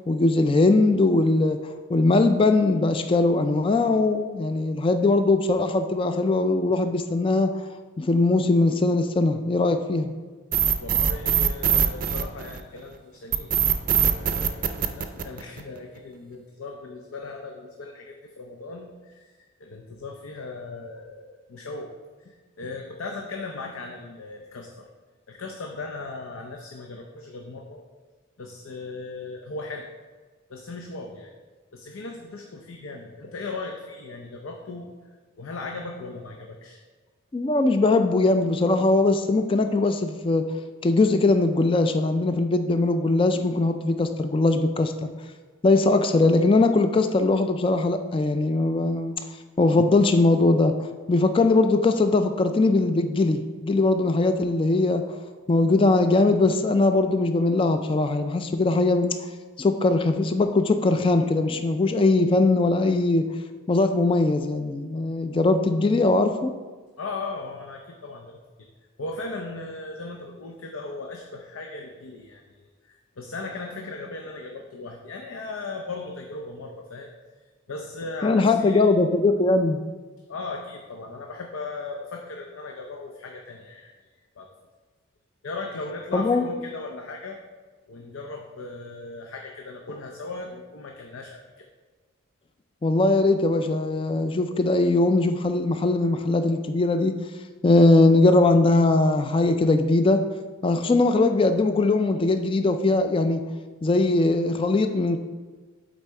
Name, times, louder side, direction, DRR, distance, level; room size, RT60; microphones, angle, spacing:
voice 1, 0.1-1.6 1.9-7.5 8.0-10.1 37.3-40.5 40.8-45.1 45.6-49.2 49.6-50.7 51.1-55.0 55.5-59.1 59.6-63.3 63.7-66.5 78.2-79.8 86.1-86.4 92.8-97.2 97.6-100.2 100.6-103.5 103.8-105.2, left 2 dB, 25° left, 8 dB, 0.3 m, -21 dB
sound 1, 10.5-12.8 13.3-15.8, right 9 dB, 40° right, 0.4 m, -22 dB
voice 2, 10.8-13.5 13.9-21.9 22.2-24.9 25.3-27.8 28.4-29.9 30.5-31.3 31.7-35.0 35.4-36.8 67.0-68.7 69.0-77.1 77.7-78.9 80.3-84.1 84.4-84.5 85.4-87.5 87.9-91.7, left 3 dB, 85° left, 2 dB, 0.6 m, -37 dB
8.1 x 4.1 x 4.3 m, 1.4 s
head